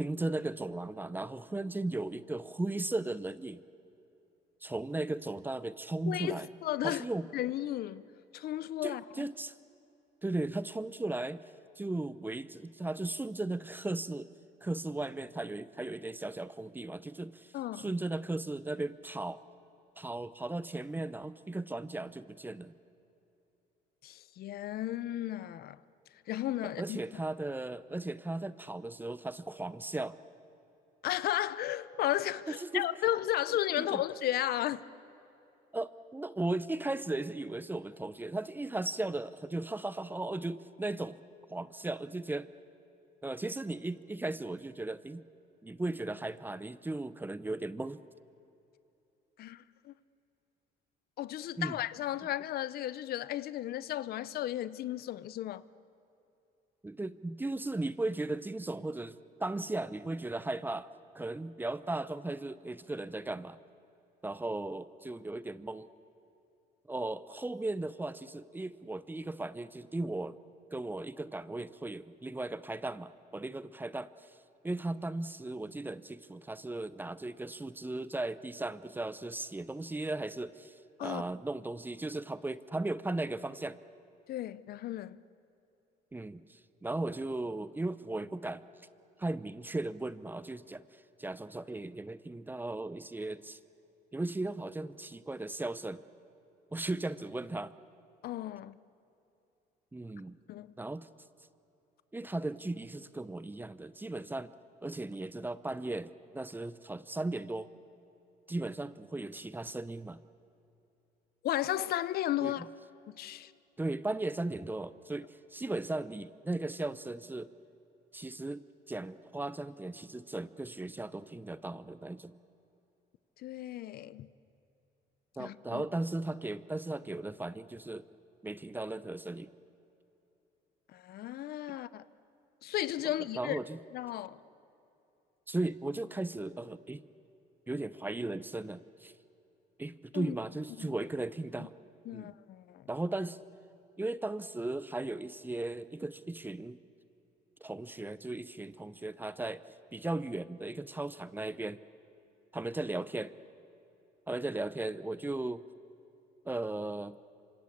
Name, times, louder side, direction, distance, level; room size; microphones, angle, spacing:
voice 1, 0.0-3.6 4.6-6.5 6.8-7.2 8.8-9.5 10.2-11.4 11.8-14.3 14.6-19.4 20.0-22.7 26.6-30.2 32.5-32.9 33.8-34.0 35.7-41.2 41.5-42.5 43.2-45.2 45.6-48.0 51.6-51.7 56.8-60.9 61.1-63.6 64.2-65.9 66.9-70.4 70.7-74.3 74.6-83.8 86.1-88.6 89.2-90.9 91.2-93.6 94.1-96.0 96.7-97.7 99.9-100.4 100.8-101.1 102.1-104.5 104.8-107.7 108.5-110.2 112.4-112.6 113.8-117.5 118.1-122.3 125.4-128.1 128.4-129.5 133.4-133.8 135.5-137.0 137.7-139.1 139.8-141.7 142.1-142.3 142.9-143.4 144.0-146.8 147.6-149.6 149.9-151.8 152.5-153.3 154.3-155.6 156.4-157.2, right 2 dB, 10° right, 0.7 m, -36 dB
voice 2, 6.1-7.0 7.3-8.1 8.3-9.3 17.5-17.9 24.0-25.8 26.3-27.0 31.0-34.8 49.4-49.9 51.2-55.6 81.0-81.2 84.3-85.2 98.2-98.8 100.5-100.7 111.4-112.7 113.1-113.5 123.4-124.3 125.4-125.8 130.9-132.0 132.6-133.6 133.9-134.4 140.1-140.4 140.8-140.9 141.6-141.7 142.1-142.9, left 13 dB, 65° left, 0.8 m, -34 dB
26.5 x 25.5 x 8.6 m
cardioid pair, 110°, 17 cm